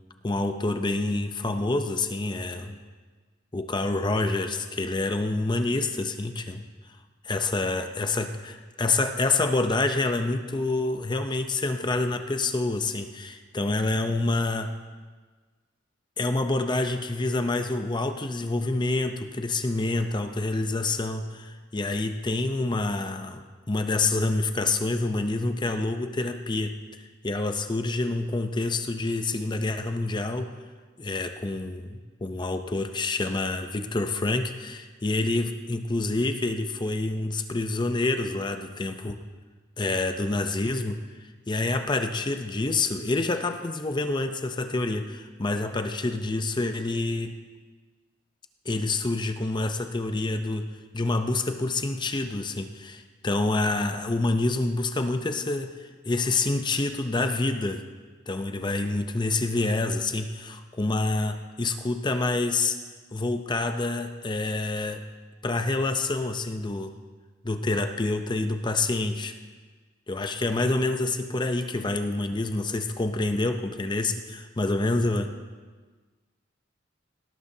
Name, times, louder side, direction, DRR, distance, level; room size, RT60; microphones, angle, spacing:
voice 1, 0.2-2.8 3.5-6.6 7.2-14.7 16.2-30.5 31.0-39.2 39.8-41.0 41.5-47.3 48.6-50.7 50.9-57.8 58.3-62.8 63.1-65.0 65.4-66.9 67.4-69.4 70.1-75.3, left 2 dB, 25° left, 7 dB, 0.6 m, -27 dB
18.0 x 13.0 x 2.8 m, 1.4 s
head